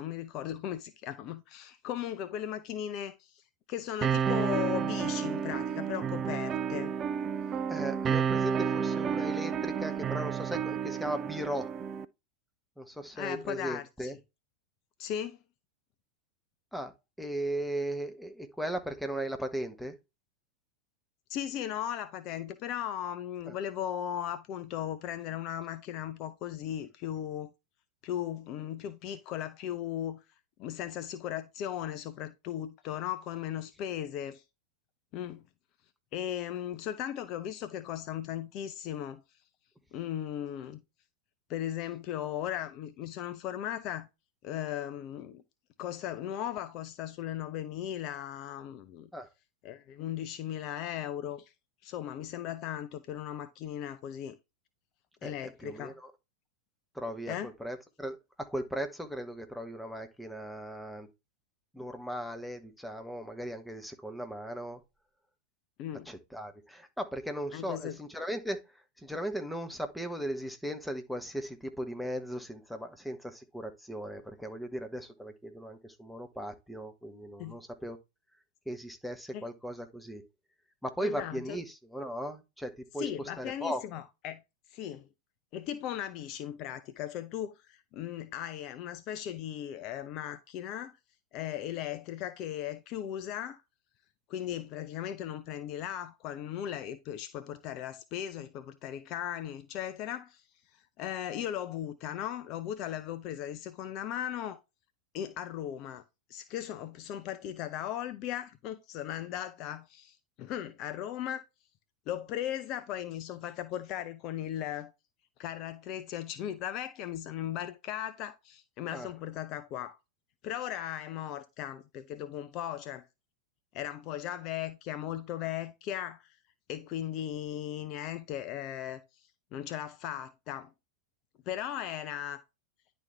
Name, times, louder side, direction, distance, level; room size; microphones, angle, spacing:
voice 1, 0.0-3.4 3.7-7.0 13.2-14.1 15.0-15.4 21.3-27.5 28.0-30.2 30.6-34.4 35.1-35.4 36.1-39.2 39.9-40.8 41.5-44.1 44.4-45.4 45.8-49.1 49.6-51.5 51.8-54.4 55.2-56.0 57.3-57.5 65.8-66.1 67.5-68.0 77.4-77.6 79.3-79.4 81.0-81.6 83.0-84.4 84.7-85.1 85.5-91.0 91.3-93.6 94.3-100.4 101.0-104.6 105.1-106.0 106.3-111.4 112.1-114.9 115.4-120.0 120.4-123.0 123.7-126.3 126.7-129.0 129.5-130.7 131.5-132.4, left 11 dB, 40° left, 0.6 m, -37 dB
sound 1, 4.0-12.1, right 7 dB, 25° right, 0.4 m, -31 dB
voice 2, 7.7-11.7 12.8-14.2 16.7-16.9 17.2-19.9 23.5-23.6 49.1-49.3 55.2-55.3 55.6-56.1 56.9-57.3 57.6-61.1 61.7-64.8 66.1-68.6 69.0-78.0 78.7-80.2 80.8-83.8 118.9-119.1, right 1 dB, ahead, 1.2 m, -37 dB
10.5 x 4.3 x 3.4 m
figure-of-eight pair, 90°, 0 cm